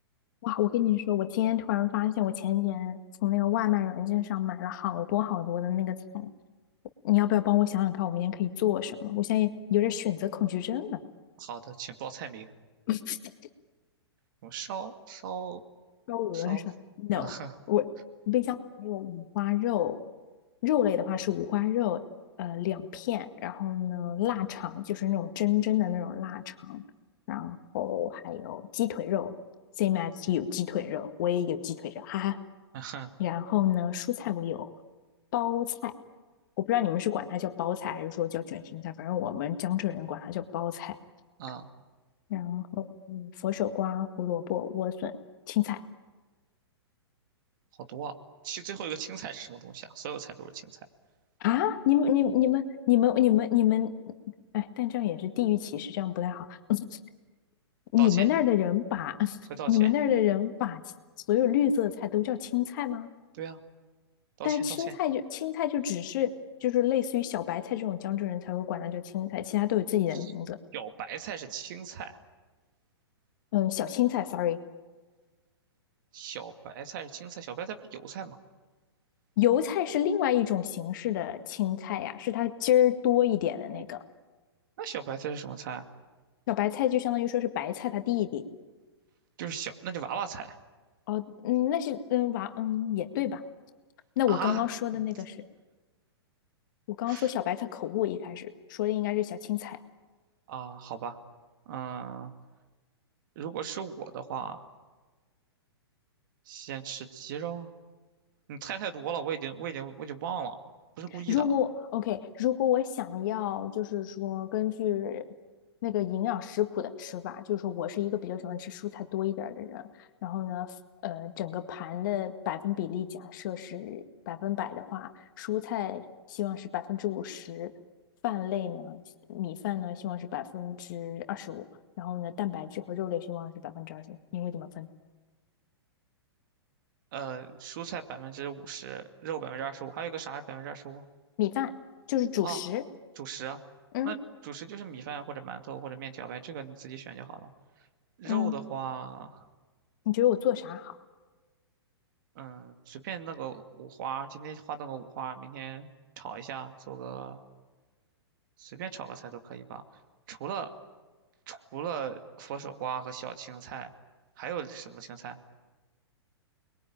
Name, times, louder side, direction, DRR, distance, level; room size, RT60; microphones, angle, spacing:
voice 1, 0.4-6.3 7.0-11.0 12.9-13.2 16.1-16.6 17.0-17.3 17.7-17.9 18.3-20.0 20.6-22.0 22.4-26.8 27.3-29.3 29.8-32.4 33.2-34.7 35.3-35.9 36.6-41.0 42.3-45.1 45.5-45.8 51.4-53.9 54.5-57.0 57.9-59.4 59.7-60.8 61.3-63.1 64.4-70.6 73.5-74.6 79.4-84.0 86.5-88.5 91.1-93.4 94.2-95.4 96.9-99.8 111.3-115.3 115.8-119.8 120.2-120.7 121.0-125.1 125.4-127.7 128.2-129.0 129.3-131.6 132.0-134.9 141.4-141.7 142.1-142.8 143.9-144.1 148.2-148.6 150.1-150.9, left 12 dB, 45° left, 8 dB, 1.9 m, -29 dB
voice 2, 11.4-12.5 14.4-15.6 16.3-16.6 17.1-17.5 32.7-33.1 41.4-41.7 47.9-48.2 48.4-50.8 58.0-58.3 59.5-59.9 63.3-63.6 64.4-64.9 70.1-70.3 70.7-72.2 76.1-78.4 83.7-83.8 84.8-85.8 89.4-90.6 94.3-94.7 94.9-95.0 97.1-97.3 100.5-101.2 101.7-102.3 103.4-104.6 106.5-107.7 108.5-110.6 111.0-111.5 137.1-141.0 142.4-142.6 143.2-143.6 144.0-144.2 144.4-147.5 148.2-149.4 152.3-155.9 156.2-157.4 158.6-159.8 160.3-160.7 161.5-163.9 164.4-165.4, right 8 dB, 50° right, 8 dB, 2.4 m, -38 dB
29.5 x 22.0 x 9.0 m, 1.3 s
figure-of-eight pair, 110°, 14 cm